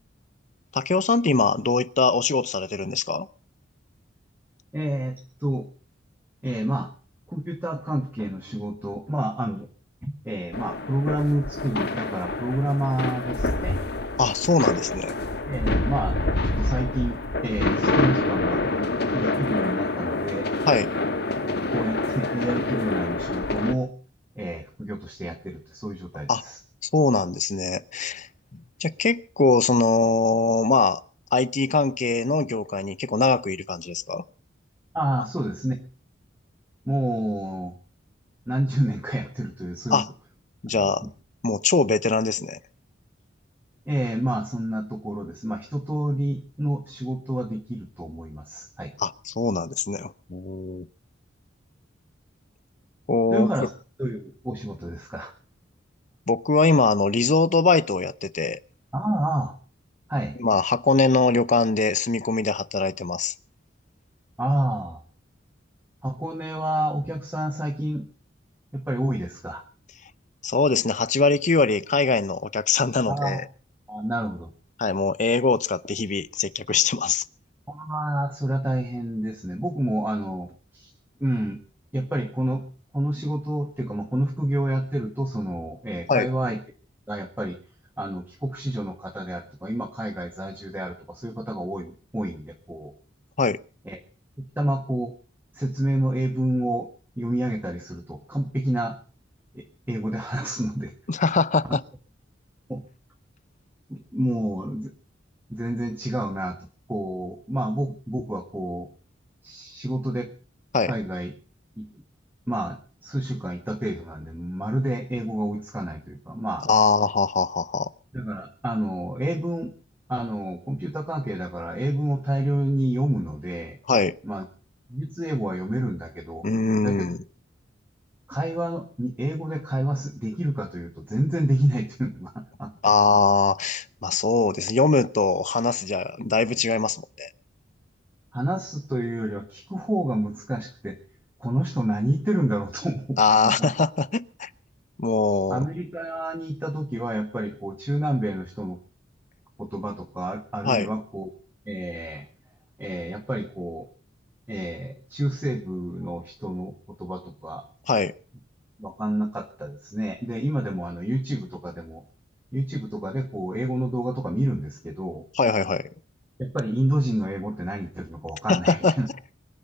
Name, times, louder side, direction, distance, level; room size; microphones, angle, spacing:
voice 1, 0.7-3.3 14.2-15.1 20.7-20.9 26.3-26.4 26.9-28.3 28.5-31.0 31.3-34.2 39.9-40.1 40.6-41.0 41.4-42.6 49.0-50.9 53.1-53.7 56.3-58.6 60.4-63.3 70.4-73.4 74.8-77.2 86.1-86.3 93.4-93.6 101.1-101.8 110.7-110.9 116.6-117.9 123.9-124.2 126.4-127.2 132.8-137.3 143.2-144.5 145.0-145.6 150.6-150.9 157.9-158.1 165.4-165.9 168.5-169.0, left 4 dB, 40° left, 0.7 m, -22 dB
voice 2, 4.7-5.7 6.4-6.9 7.3-9.7 10.0-13.8 15.5-16.2 16.4-18.7 19.1-20.5 21.4-23.9 24.4-26.6 34.9-35.8 36.9-37.7 38.5-40.0 40.7-41.1 43.9-48.9 53.3-53.7 54.0-55.3 58.9-59.5 60.1-60.4 64.4-65.0 66.0-68.1 68.7-69.6 73.1-73.4 73.9-74.5 77.7-80.9 81.2-81.6 81.9-82.6 82.9-86.6 87.1-87.6 88.0-92.9 93.9-94.0 94.4-95.1 95.5-96.9 97.2-99.0 99.5-100.9 101.7-101.8 102.7-102.8 103.9-104.9 105.5-106.6 106.9-108.9 109.4-110.3 110.9-111.3 111.8-111.9 112.5-116.6 118.1-119.7 120.1-123.8 124.2-124.5 124.9-126.4 126.8-127.0 128.3-132.7 138.3-141.0 141.4-143.2 143.4-143.7 145.5-148.8 149.6-151.3 151.7-152.3 152.8-153.9 154.5-156.7 157.0-157.6 158.8-162.0 162.5-165.2 166.4-169.1, right 1 dB, 10° right, 1.8 m, -28 dB
sound 1, 10.5-23.7, left 2 dB, 60° left, 1.7 m, -26 dB
24.0 x 10.5 x 5.5 m
head